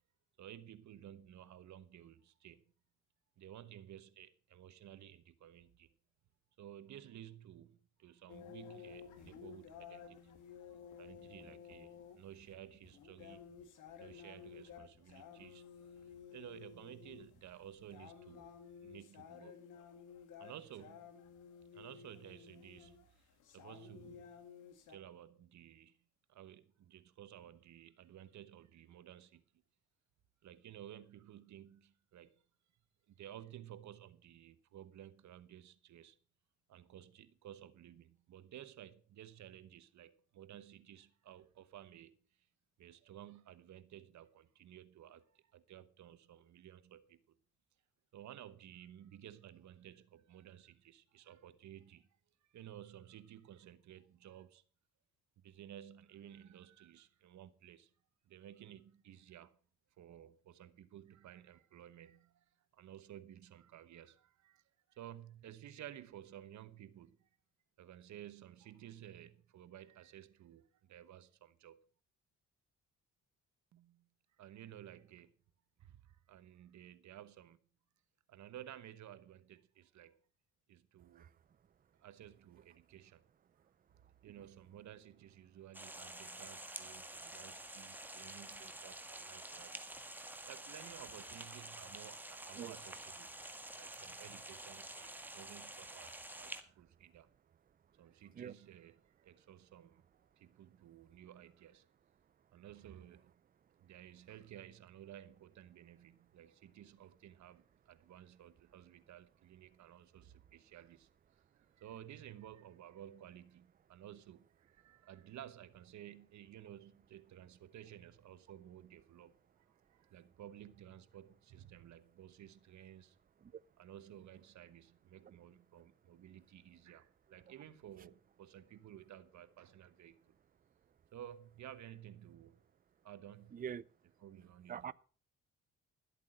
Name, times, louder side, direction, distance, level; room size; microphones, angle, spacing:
voice 1, 0.4-2.7 3.4-5.9 6.6-10.3 10.7-13.4 14.0-15.6 16.0-18.5 18.8-19.7 20.4-21.1 21.7-23.2 23.5-24.4 24.9-29.4 30.4-32.4 33.1-36.2 36.7-42.2 42.8-47.3 48.1-52.1 52.5-54.6 55.4-57.9 58.2-59.6 60.0-64.6 64.9-67.3 67.8-71.8 73.7-74.1 74.4-75.3 75.8-77.7 78.3-80.2 80.7-81.4 82.0-83.3 84.2-93.3 93.7-97.3 97.9-101.9 102.5-103.3 103.8-123.2 123.8-130.4 131.1-132.6 133.0-133.6 134.2-134.9, right 11 dB, 70° right, 1.1 m, -55 dB
sound 1, 8.3-25.0, left 7 dB, 85° left, 2.4 m, -54 dB
sound 2, 85.7-96.6, right 1 dB, 5° right, 1.6 m, -49 dB
voice 2, 133.5-133.8 134.7-134.9, right 8 dB, 30° right, 0.5 m, -44 dB
13.0 x 8.3 x 6.4 m
cardioid pair, 90°, 30 cm